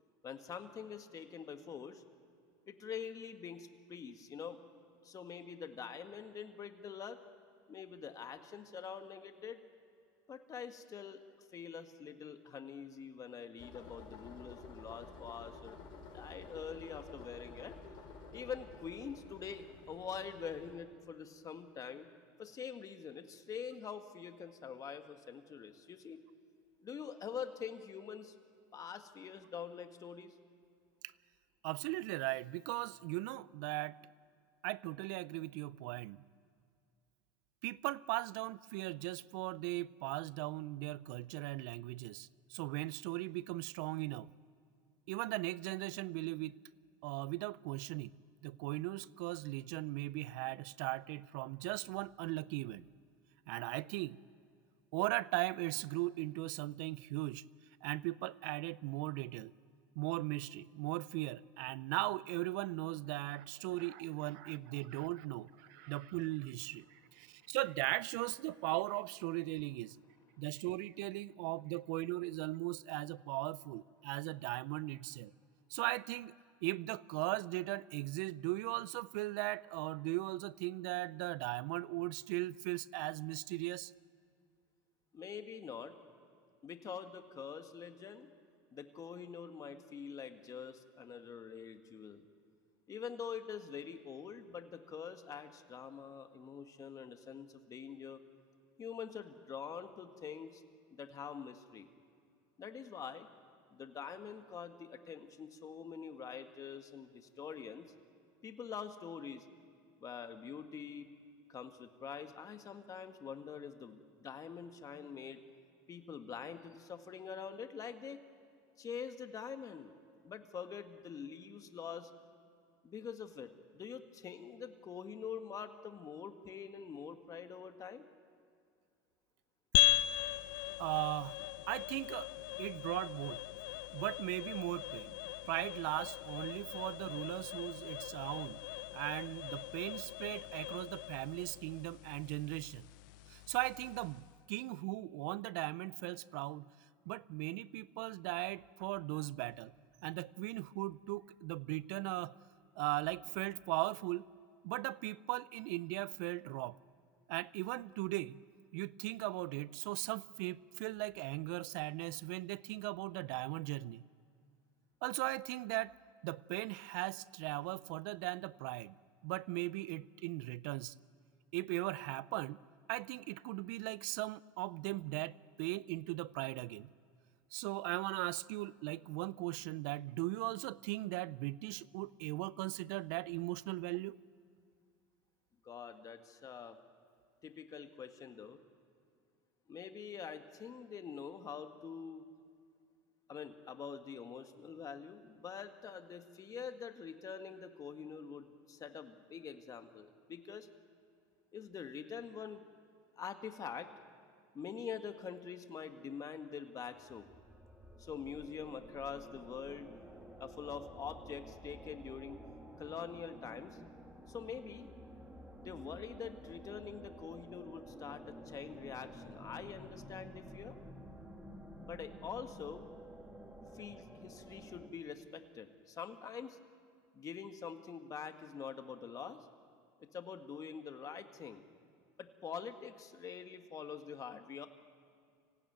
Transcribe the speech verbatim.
When something is taken by force, it rarely brings peace, you know. So maybe the diamond didn't break the luck, maybe the action surrounding it did. But I still feel a little uneasy when I read about the rulers who lost powers or died early after wearing it. Even queens today avoid wearing it for the some time for same reason. It's strange how fear can survive for centuries. You see, do you ever think humans pass fears down like stories? Absolutely right. Because you know that I totally agree with your point. People pass down fear just for they pass down their culture and languages. So when story becomes strong enough, even the next generation believe it uh, without questioning. The Koinus curse legend maybe had started from just one unlucky event. And I think over a time it's grew into something huge and people added more detail, more mystery, more fear. And now everyone knows that story even if they don't know the full history. So that shows the power of storytelling is. The storytelling of the Koinur is almost as powerful as a diamond itself. So I think if the curse didn't exist, do you also feel that, or do you also think that the diamond would still feels as mysterious? Maybe not. Without the curse legend, the Kohinoor might feel like just another rare jewel. Even though it is very old, but the curse adds drama, emotion, and a sense of danger. Humans are drawn to things that have mystery. That is why the diamond caught the attention so many writers and historians. People love stories where beauty comes with price. I sometimes wonder if the diamond shine made people blind to the suffering around it, like they chase the diamond but forget the leaves lost because of it. Do you think the Kohinoor marked the more pain and more pride over time? Uh, I think uh, it brought both, but maybe more pain. Pride lasts only for the rulers whose its own, and the pain spread across the family's kingdom and generation. So I think the king who won the diamond felt proud, but many people died for those battles, and the queen who took the Britain uh, uh, like felt powerful, but the people in India felt robbed. And even today, you think about it, so some fe- feel like anger, sadness when they think about the diamond journey. Also, I think that the pain has traveled further than the pride, but maybe it in returns. If ever happened, I think it could be like some of them that pain into the pride again. So I want to ask you like one question that do you also think that British would ever consider that emotional value? God, that's a typical question though. Maybe I think they know how to, I mean, about the emotional value, but uh, they fear that returning the Kohinoor would set a big example. Because if they return one artifact, many other countries might demand their back so. So, museums across the world are full of objects taken during colonial times. So, maybe they worry that returning the Kohinoor would start a chain reaction. I understand the fear, but I also feel history should be respected. Sometimes giving something back is not about a loss, it's about doing the right thing. But politics rarely follows the heart. We are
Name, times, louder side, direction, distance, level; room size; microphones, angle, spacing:
voice 1, 0.2-2.0 2.7-4.6 5.0-7.2 7.7-9.6 10.3-15.8 16.1-17.8 18.3-22.1 22.4-26.2 26.8-28.3 28.7-30.3 85.1-86.0 86.6-88.3 88.7-92.3 92.9-98.2 98.8-100.6 100.9-101.9 102.6-103.3 103.7-107.9 108.4-109.4 110.0-111.1 111.5-115.4 115.9-118.2 118.8-119.9 120.2-122.1 122.8-128.0 185.6-186.8 187.4-188.6 189.7-192.3 193.3-200.7 201.5-202.6 203.2-203.9 204.5-207.3 208.0-209.9 210.4-212.4 212.8-213.8 214.3-214.9 215.6-220.8 221.8-222.8 223.7-226.6 227.1-229.5 230.0-231.6 232.2-234.7, left 7 dB, 35° left, 1.6 m, -45 dB
sound 1, 13.6-20.7, left 4 dB, 50° left, 4.7 m, -52 dB
voice 2, 31.6-34.0 34.6-36.2 37.6-44.3 45.1-46.6 47.0-48.1 48.4-52.8 53.5-54.2 54.9-57.4 57.8-59.5 60.0-70.0 70.4-75.3 75.7-76.3 76.6-83.9 130.8-131.4 131.7-132.3 132.6-133.4 133.9-135.2 135.5-138.6 138.9-142.9 143.3-146.7 147.1-149.7 150.0-152.3 152.8-154.3 154.6-156.8 157.3-158.4 158.7-164.0 165.0-165.9 166.2-169.0 169.2-170.9 171.5-172.6 172.9-176.9 177.5-184.2, right 20 dB, 80° right, 0.5 m, -38 dB
sound 2, 129.7-144.4, left 18 dB, 85° left, 0.6 m, -38 dB
sound 3, 206.8-224.9, equal, 5° right, 2.4 m, -52 dB
25.0 x 16.0 x 9.4 m
supercardioid pair, 110°, 10 cm